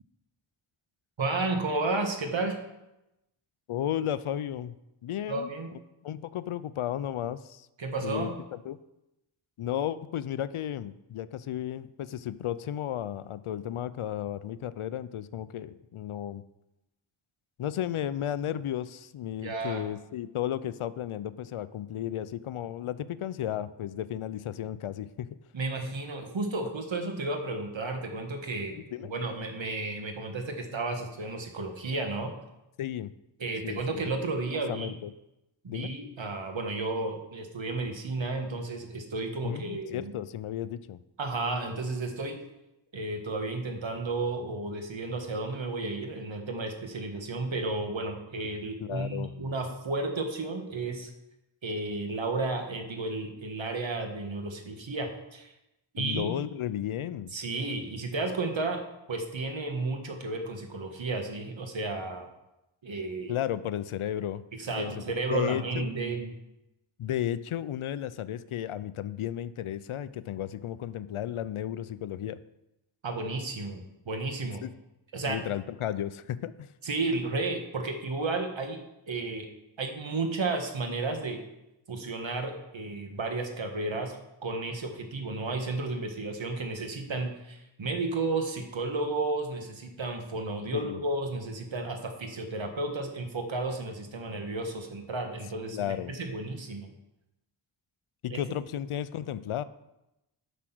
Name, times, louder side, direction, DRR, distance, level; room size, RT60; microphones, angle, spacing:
voice 1, 1.2-2.6 5.3-5.7 7.8-8.3 19.4-19.8 25.5-32.3 33.4-34.9 35.6-40.1 41.2-42.4 42.9-51.1 51.6-55.5 55.9-56.3 57.3-58.8 59.1-62.3 62.8-63.4 64.5-66.3 73.0-74.6 75.1-75.4 76.8-78.8 79.1-79.5 79.8-81.4 81.9-84.2 84.4-96.9 98.3-98.4, right 3 dB, 65° right, 4 dB, 1.7 m, -32 dB
voice 2, 3.7-4.8 5.0-5.5 6.0-7.7 8.0-8.8 9.6-16.4 17.6-25.3 28.7-29.1 32.8-33.1 33.6-34.1 34.7-35.1 35.7-35.9 39.4-41.0 48.8-49.3 56.0-57.3 63.3-64.4 64.8-65.0 65.3-65.9 67.0-72.4 74.6-74.7 75.3-76.7 90.7-91.0 95.7-96.1 98.2-99.6, left 11 dB, 80° left, 15 dB, 0.6 m, -34 dB
10.0 x 6.2 x 6.1 m, 0.92 s
wide cardioid pair, 75°, 49 cm